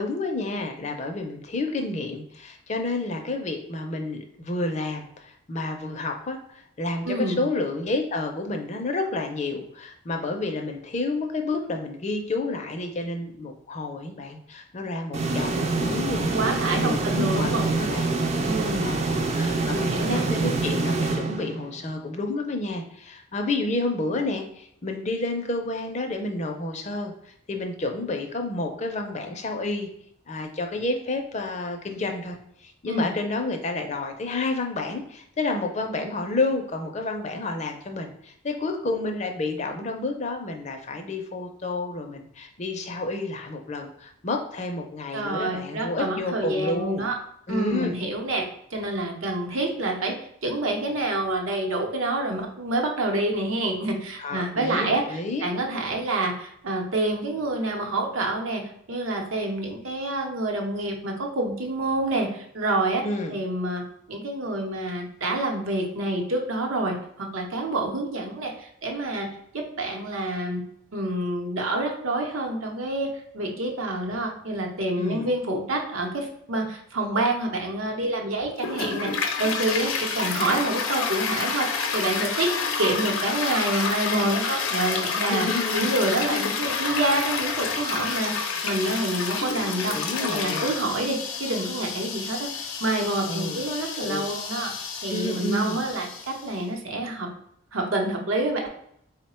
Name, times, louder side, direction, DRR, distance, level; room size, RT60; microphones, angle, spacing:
voice 1, 0.0-29.9 30.3-47.1 47.5-48.0 54.2-55.5 63.0-63.3 75.0-75.3 85.1-85.9 86.3-86.5 89.9-90.7 93.3-93.6 93.9-94.3 95.1-95.8, left 2 dB, 35° left, 4 dB, 0.4 m, -30 dB
voice 2, 7.0-7.4 16.3-17.7 18.4-19.0 19.7-20.2 32.9-33.1 45.1-47.1 47.5-48.4 48.7-50.1 50.4-58.6 58.9-63.0 63.3-63.8 64.1-69.3 69.5-70.6 70.9-73.1 73.3-82.5 82.8-85.5 85.7-94.7 95.0-97.3 97.7-98.7, right 2 dB, 80° right, 2 dB, 0.8 m, -27 dB
sound 1, 15.1-21.9, right 3 dB, 30° right, 0.4 m, -26 dB
Toilet flush, 78.6-96.5, left 5 dB, 85° left, 0.6 m, -29 dB
3.9 x 2.1 x 4.2 m, 0.71 s
head